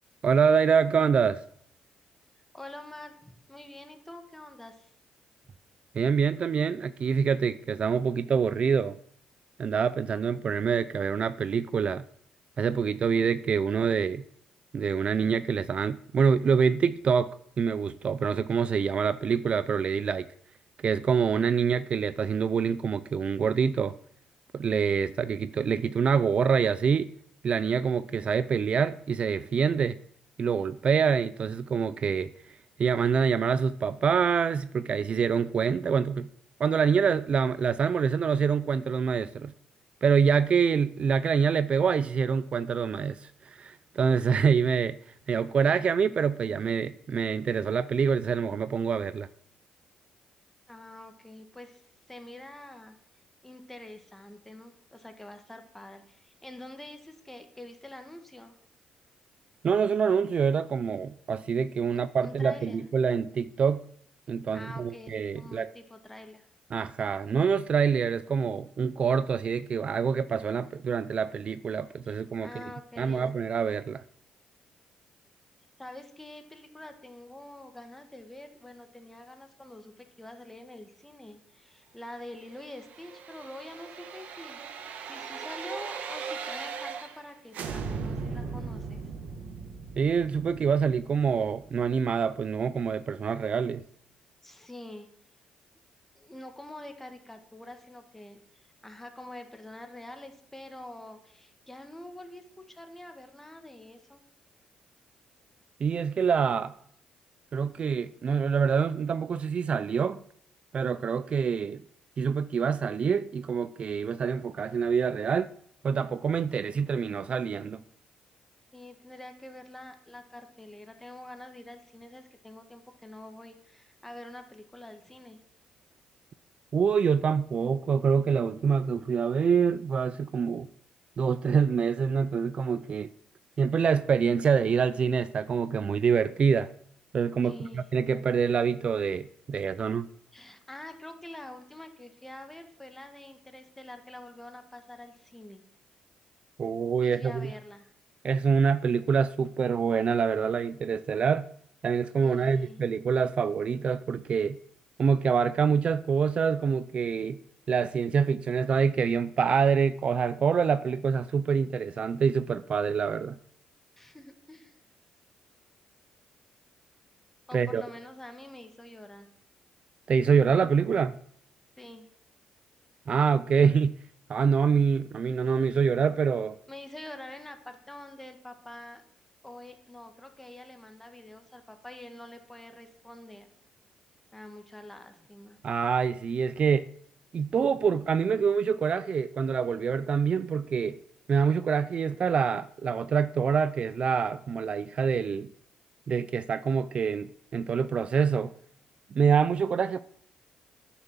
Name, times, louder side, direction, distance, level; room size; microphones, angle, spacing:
voice 1, 0.2-1.4 5.9-9.0 9.6-12.0 12.6-14.2 14.7-20.3 20.8-24.0 24.5-27.1 27.4-30.0 30.4-36.3 36.6-39.5 40.0-45.0 45.3-49.3 59.6-63.9 64.3-65.7 66.7-72.6 73.0-74.0 90.0-93.8 105.8-106.7 107.5-110.2 110.7-111.8 112.2-115.5 115.8-117.8 126.7-130.7 131.2-133.1 133.6-136.7 137.1-140.1 146.6-147.5 148.2-151.5 151.8-154.6 155.0-157.4 157.7-163.4 167.5-167.8 170.1-171.1 173.1-174.0 174.3-176.6 185.6-186.9 187.3-191.0 191.3-195.5 196.1-198.5 199.1-200.0, right 6 dB, 45° right, 0.5 m, -26 dB
voice 2, 2.5-4.9 50.7-51.8 52.1-53.0 53.4-58.6 61.9-62.8 64.5-66.5 72.1-73.3 75.8-89.1 94.4-95.1 96.2-98.4 98.8-104.2 118.7-125.4 137.4-137.9 140.3-145.6 147.0-147.9 152.2-152.8 164.0-164.7 167.5-169.3 171.8-172.1 176.7-179.0 179.4-183.5 184.3-185.6, left 1 dB, 10° left, 1.7 m, -46 dB
sound 1, 82.5-87.3 87.5-92.4 92.8-92.9, right 5 dB, 70° right, 1.6 m, -39 dB
10.5 x 6.9 x 7.3 m
cardioid pair, 105°, 3 cm